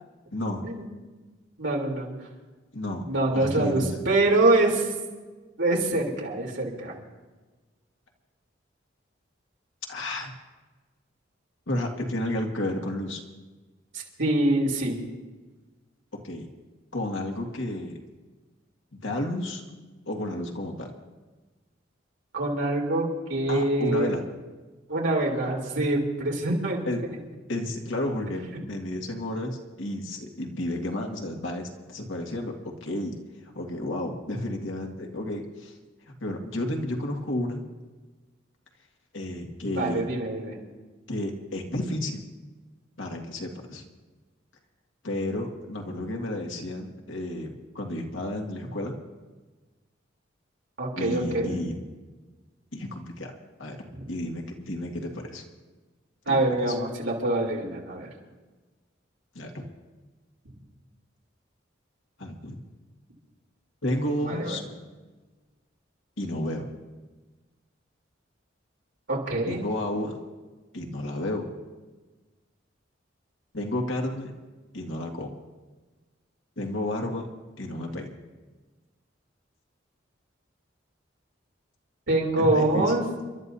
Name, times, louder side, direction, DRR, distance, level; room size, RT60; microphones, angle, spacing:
voice 1, 0.3-0.6 2.7-3.0 3.3-4.0 9.9-10.3 11.7-13.2 16.2-16.5 16.9-18.0 18.9-19.6 20.1-20.9 23.5-24.2 26.9-27.0 27.5-33.1 33.6-35.7 36.2-37.6 39.1-40.1 41.1-42.2 43.0-43.8 45.0-49.0 51.0-51.8 52.7-53.3 53.6-55.4 56.3-56.8 59.3-59.5 62.2-62.6 63.8-64.6 66.2-66.7 69.5-70.2 70.7-71.5 73.5-74.3 74.7-75.4 76.6-77.3 77.6-78.2 82.4-82.9, left 1 dB, 90° left, 2 dB, 2.0 m, -31 dB
voice 2, 1.6-2.1 3.0-4.9 5.6-7.0 13.9-15.0 22.3-24.1 24.9-26.8 39.8-40.5 50.8-51.6 53.9-54.1 56.2-58.1 64.2-64.6 69.1-69.6 82.1-83.0, right 2 dB, 75° right, -2 dB, 3.4 m, -25 dB
30.0 x 12.5 x 2.8 m, 1.3 s
head